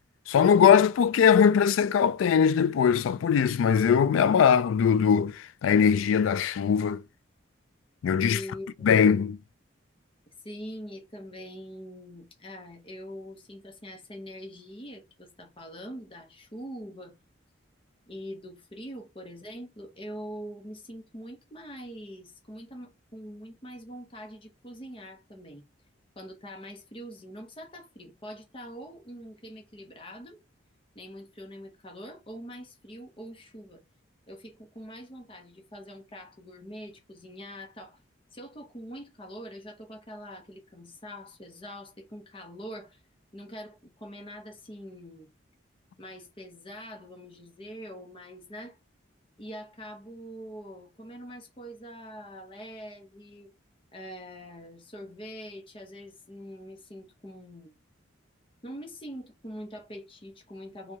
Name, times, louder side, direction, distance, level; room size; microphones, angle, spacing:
voice 1, 0.3-7.0 8.0-8.4 8.8-9.4, left 7 dB, 85° left, 0.3 m, -21 dB
voice 2, 8.2-9.1 10.4-17.2 18.1-25.6 26.2-30.4 30.9-33.8 34.3-38.0 38.3-43.0 43.3-45.3 46.0-48.8 49.4-53.5 53.9-57.8 58.6-61.0, equal, 25° left, 0.8 m, -43 dB
4.5 x 2.3 x 2.8 m
head